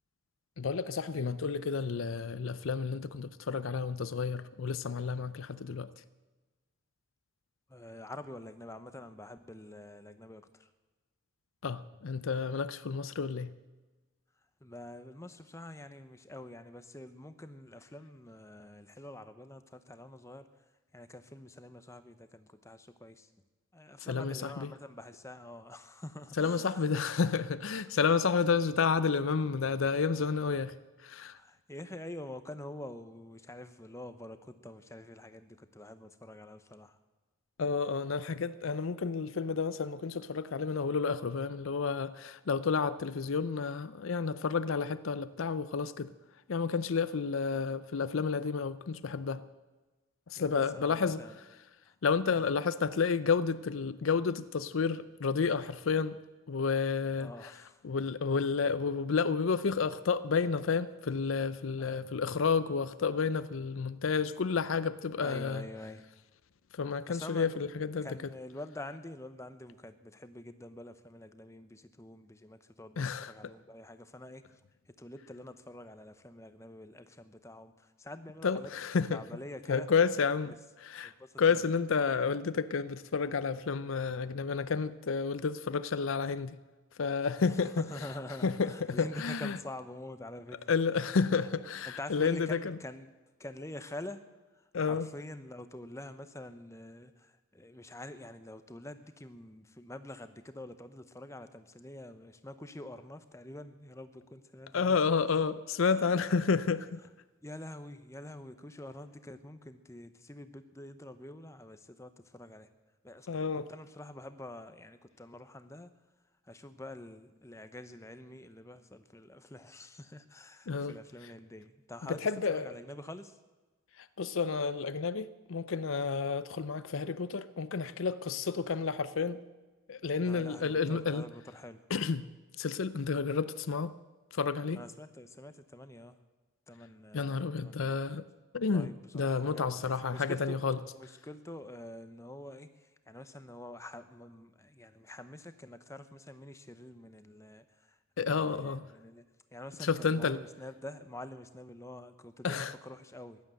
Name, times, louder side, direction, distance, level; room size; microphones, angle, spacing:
voice 1, 0.6-5.9 11.6-13.5 24.0-24.7 26.4-30.7 31.0-31.4 37.6-46.1 46.5-49.4 50.3-51.2 52.0-56.2 56.5-57.5 57.8-65.6 66.8-68.1 73.0-73.3 78.4-79.2 79.7-80.5 80.8-81.1 81.4-86.5 87.0-87.7 88.4-89.6 90.7-92.8 94.7-95.1 104.7-107.0 113.3-113.7 120.7-121.0 122.2-122.6 124.2-129.4 129.9-131.2 131.9-132.2 132.6-133.9 134.3-134.8 137.1-138.2 138.5-138.9 139.1-140.8 148.2-148.8 149.8-150.4 152.4-152.7, left 5 dB, 75° left, 0.5 m, -30 dB
voice 2, 7.7-10.7 14.6-20.5 20.9-23.3 23.7-26.9 27.2-27.4 30.1-30.3 31.3-37.0 50.4-51.4 52.3-52.5 57.2-57.8 61.8-62.1 65.2-66.1 67.1-67.7 68.0-74.4 75.0-78.7 79.1-79.9 80.5-80.6 81.0-81.6 87.4-90.6 91.8-93.1 93.4-94.2 94.8-105.4 105.8-106.2 107.4-112.7 113.0-115.9 116.5-123.4 130.2-131.8 134.7-136.2 136.7-138.1 138.7-140.6 140.9-149.2 149.5-153.4, left 1 dB, 15° left, 0.8 m, -47 dB
15.5 x 11.5 x 7.8 m
head